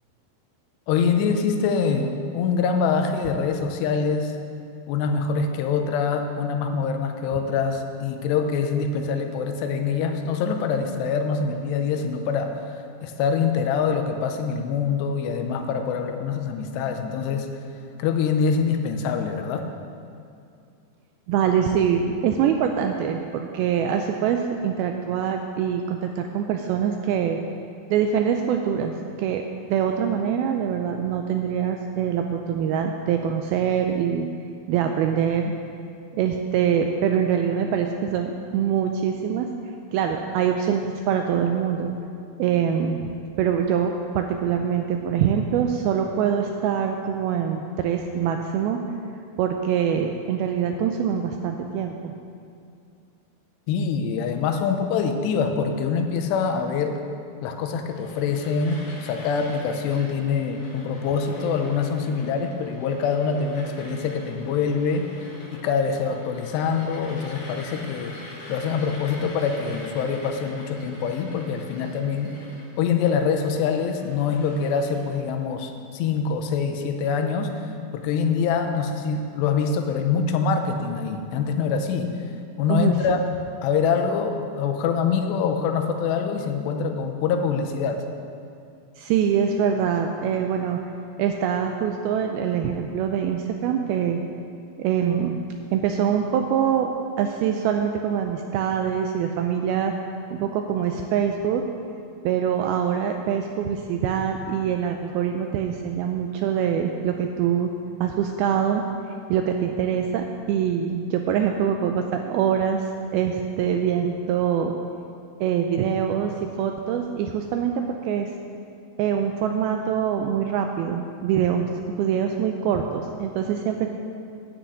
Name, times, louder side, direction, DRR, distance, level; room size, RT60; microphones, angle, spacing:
voice 1, 0.9-4.4 4.9-17.5 18.0-19.7 53.7-57.0 57.4-65.1 65.5-68.2 68.5-72.3 72.8-82.3 82.6-83.2 83.6-88.0, left 5 dB, 85° left, 6 dB, 2.9 m, -25 dB
voice 2, 21.3-27.4 27.9-29.4 29.7-34.3 34.7-35.5 36.1-39.5 39.9-41.9 42.4-43.1 43.4-48.8 49.4-52.1 82.7-83.2 89.0-90.8 91.2-94.2 94.8-95.4 95.7-100.0 100.3-101.7 102.2-107.7 108.0-108.8 109.3-114.7 115.4-118.3 119.0-121.7 122.0-123.9, right 8 dB, 85° right, 4 dB, 2.2 m, -24 dB
sound 1, 57.9-75.2, left 1 dB, 55° left, 2.9 m, -44 dB
10.0 x 6.2 x 8.1 m, 2.4 s
omnidirectional pair, 4.8 m